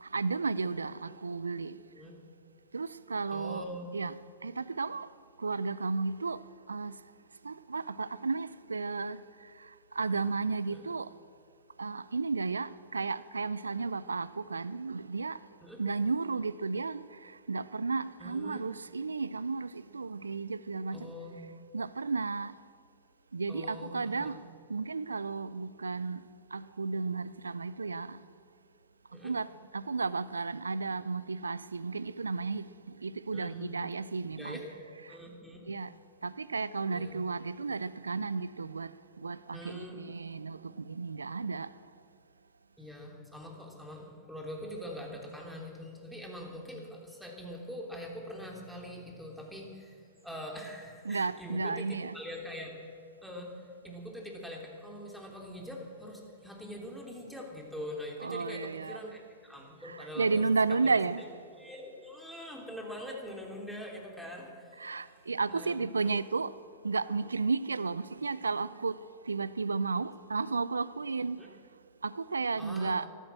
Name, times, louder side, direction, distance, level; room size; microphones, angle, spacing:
voice 1, 0.0-1.8 2.7-3.6 3.9-5.1 5.4-6.4 6.7-6.9 7.4-9.2 10.0-11.1 11.8-15.4 15.8-21.1 21.7-22.5 23.3-24.4 24.7-26.2 26.5-28.2 29.2-29.5 29.7-34.6 35.1-35.2 35.7-35.9 36.2-38.9 39.2-41.7 51.0-52.2 58.2-59.0 59.8-61.2 64.8-66.5 66.8-69.0 69.3-71.4 72.0-73.1, right 4 dB, 85° right, 0.4 m, -33 dB
voice 2, 3.3-3.9 10.7-10.8 15.6-15.8 18.2-18.6 20.9-21.4 23.5-24.3 29.1-29.3 33.3-33.7 34.3-35.6 36.9-37.2 39.5-40.0 42.8-52.8 53.2-60.5 60.8-61.0 61.6-65.8 66.0-66.2 71.4-71.5 72.6-73.1, equal, ahead, 3.3 m, -43 dB
14.5 x 12.5 x 7.6 m
figure-of-eight pair, 105°, 0 cm